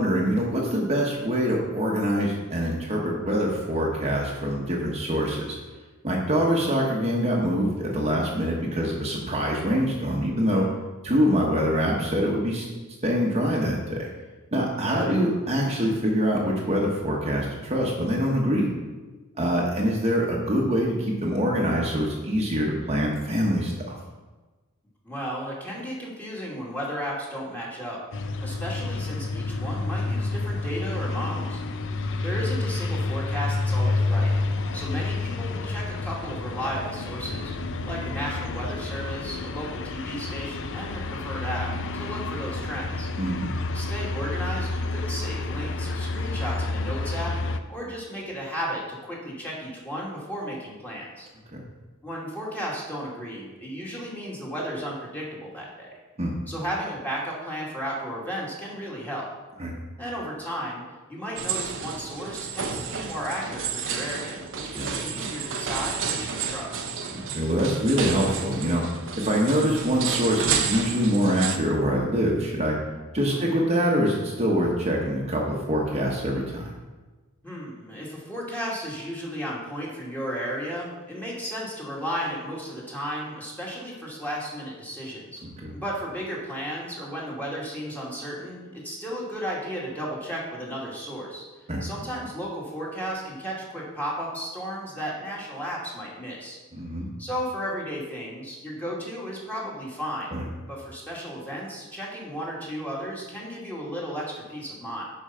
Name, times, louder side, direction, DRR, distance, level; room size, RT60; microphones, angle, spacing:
voice 1, 0.0-5.5 6.0-10.7 11.0-12.7 13.0-14.1 14.5-18.7 19.4-23.9 43.2-43.6 51.5-51.6 56.2-56.3 59.6-59.7 64.7-64.9 67.1-68.8 69.2-72.8 73.1-76.6 85.4-85.5 91.7-91.8 96.7-97.1 100.3-100.4, equal, 30° right, -2 dB, 1.2 m, -24 dB
voice 2, 8.7-9.0 14.8-15.2 25.0-28.0 28.4-31.6 32.2-34.3 34.7-37.5 37.8-43.1 43.7-47.3 47.7-51.3 52.0-55.9 56.5-59.3 60.0-60.8 61.1-66.8 73.2-73.6 77.4-85.4 85.7-91.4 91.8-96.6 97.2-100.3 100.7-105.0, equal, 10° left, -5 dB, 2.2 m, -34 dB
sound 1, 28.1-47.6, left 3 dB, 60° left, 0.6 m, -29 dB
sound 2, 61.4-71.6, right 6 dB, 60° right, 0.9 m, -31 dB
9.9 x 4.8 x 5.7 m, 1.2 s
head